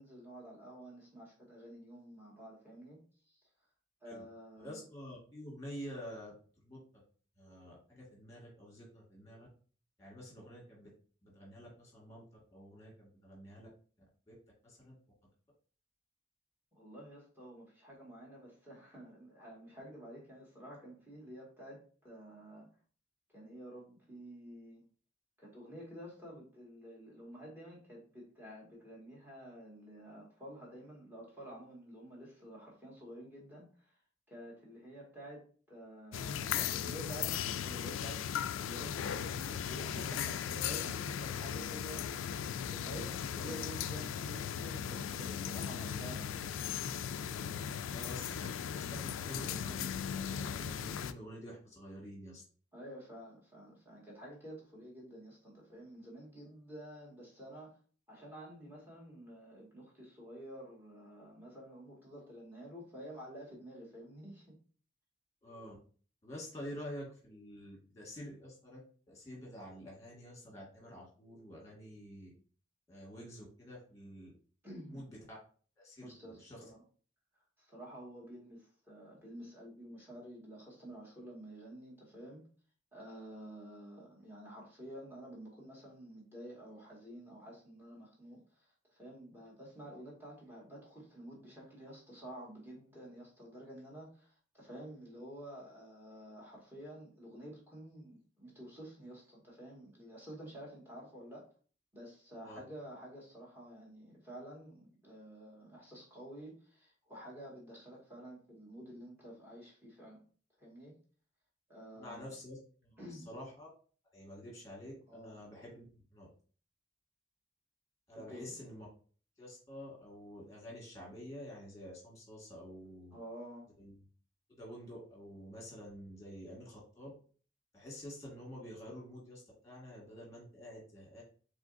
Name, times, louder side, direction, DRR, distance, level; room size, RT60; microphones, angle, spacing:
voice 1, 0.0-3.0 3.3-3.4 4.0-4.8 16.7-22.7 23.3-24.8 25.4-33.9 34.3-42.1 42.7-46.7 52.7-57.7 58.1-64.6 74.6-75.0 76.0-76.8 77.6-82.4 82.9-101.5 101.9-110.2 110.6-111.0 111.7-112.3 113.0-113.3 115.1-115.3 118.1-118.5 123.1-123.7, right 1 dB, 10° right, -4 dB, 1.8 m, -50 dB
voice 2, 4.6-6.3 6.6-7.0 7.4-9.5 10.0-10.9 11.2-12.2 12.5-13.7 14.3-14.4 14.6-15.0 47.9-52.4 65.4-65.8 66.2-68.8 69.1-72.3 72.9-74.3 74.9-75.4 75.8-76.6 102.4-102.6 111.9-113.7 114.1-115.8 116.1-116.3 118.1-118.9 119.4-123.2 123.8-123.9 124.5-127.1 127.7-131.2, equal, 15° left, -3 dB, 2.0 m, -48 dB
sound 1, 36.1-51.1, left 8 dB, 85° left, 0.3 m, -37 dB
5.0 x 3.7 x 2.6 m, 0.42 s
head